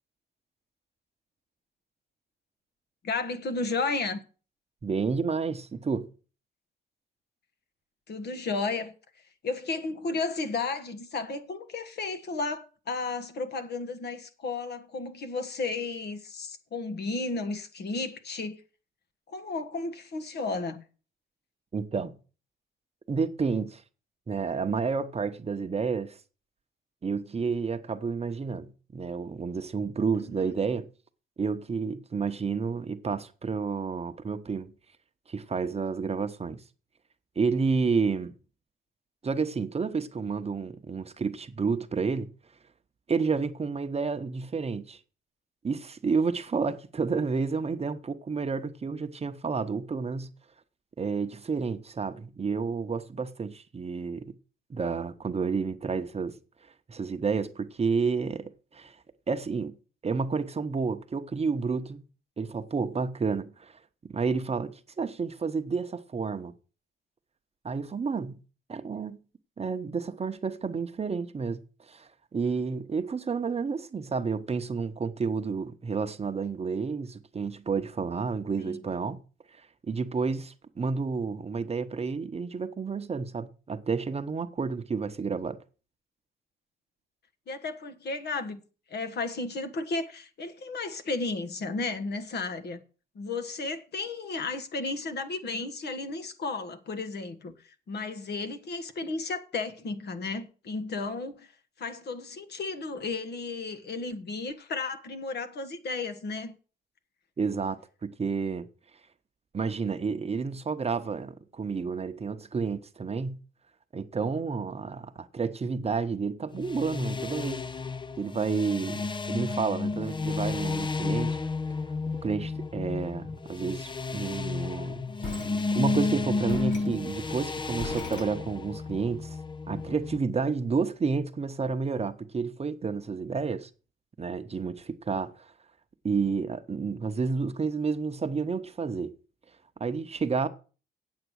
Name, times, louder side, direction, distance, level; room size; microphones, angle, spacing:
voice 1, 3.0-4.2 8.1-8.9 9.4-18.6 19.3-20.8 30.4-30.5 78.6-78.8 87.5-88.6 88.9-92.8 93.1-101.5 101.8-106.6, left 3 dB, 55° left, 1.5 m, -33 dB
voice 2, 4.8-6.1 21.7-22.1 23.1-23.8 24.3-26.2 27.0-30.9 31.4-34.7 35.3-36.6 37.4-38.3 39.2-42.3 43.1-45.0 45.6-50.3 51.0-54.3 54.7-56.3 56.9-59.0 59.3-59.7 60.0-62.0 62.4-63.8 64.1-66.5 67.6-68.4 68.7-69.2 69.6-71.6 71.9-79.2 79.9-85.6 107.4-108.7 109.5-113.4 113.9-117.7 118.2-121.4 122.2-125.3 125.7-129.4 129.7-133.7 134.2-135.5 136.0-139.1 139.8-140.5, right 5 dB, 30° right, 1.0 m, -30 dB
sound 1, 116.5-130.2, left 3 dB, 25° left, 0.6 m, -32 dB
sound 2, 125.2-126.1 126.5-128.8, left 3 dB, 40° left, 2.5 m, -40 dB
8.4 x 8.2 x 6.4 m
cardioid pair, 90°, 20 cm